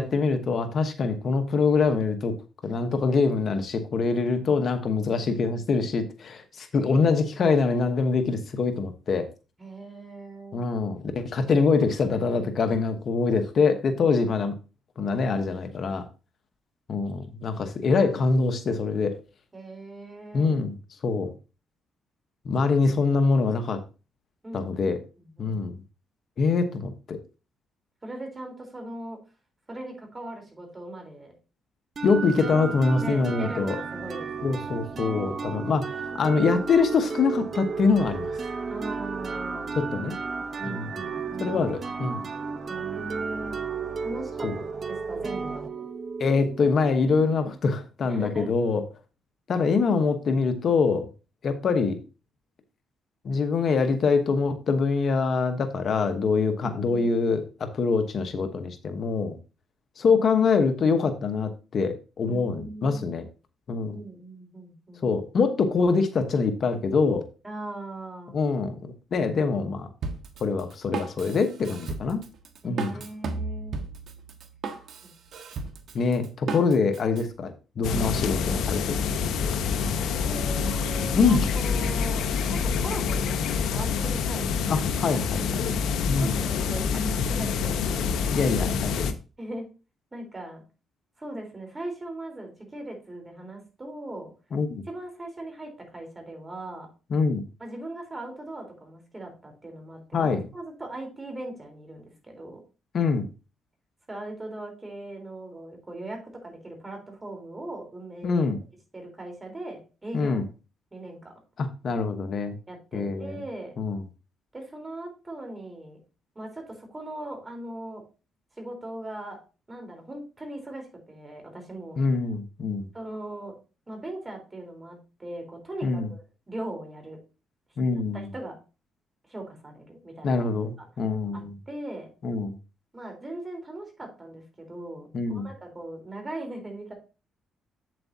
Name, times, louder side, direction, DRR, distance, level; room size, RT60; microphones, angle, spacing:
voice 1, 0.0-2.3 2.6-9.3 10.5-14.5 15.0-16.0 16.9-19.2 20.3-20.7 21.0-21.3 22.4-23.8 24.5-25.0 25.4-25.8 26.4-27.2 32.0-33.8 34.4-38.4 39.7-40.2 40.6-40.9 41.4-42.3 44.4-44.5 46.2-48.8 49.5-51.1 51.4-52.0 53.2-59.4 60.0-63.2 63.7-63.9 65.0-67.2 68.3-69.9 70.4-72.2 72.6-73.0 75.9-79.0 81.2-81.4 84.7-85.7 86.1-86.4 88.3-89.1 94.5-94.8 97.1-97.4 100.1-100.4 102.9-103.3 108.2-108.6 110.1-110.4 111.6-112.6 112.9-113.4 113.8-114.0 122.0-122.9 125.8-126.1 127.8-128.2 130.2-131.5 132.2-132.5 135.1-135.5, left 4 dB, 55° left, 7 dB, 1.0 m, -24 dB
voice 2, 9.6-10.7 19.5-20.6 24.4-24.7 25.2-25.6 28.0-29.2 29.7-31.3 33.0-34.6 38.7-39.8 40.6-41.6 42.7-43.6 44.0-44.5 44.9-45.8 48.1-48.5 56.6-57.3 62.3-63.2 63.9-65.0 67.4-68.4 72.6-73.8 80.0-84.7 85.3-85.4 86.2-88.4 89.4-89.7 90.1-90.6 91.2-94.3 94.9-96.9 97.6-102.6 104.1-108.3 108.9-110.4 110.9-111.3 112.7-113.7 114.5-116.0 116.4-118.0 118.6-119.4 119.7-122.0 122.9-123.6 123.9-126.2 126.5-127.2 127.9-128.6 129.3-130.4 130.8-130.9 131.3-132.1 132.9-136.9, right 1 dB, 20° right, 3 dB, 3.8 m, -39 dB
sound 1, 32.0-47.6, right 4 dB, 45° right, 0.8 m, -33 dB
Drum kit, 70.0-77.2, right 4 dB, 65° right, 1.3 m, -35 dB
sound 2, 77.8-89.1, left 6 dB, 80° left, 0.9 m, -27 dB
8.2 x 7.6 x 2.7 m, 0.31 s
cardioid pair, 90°, 0 cm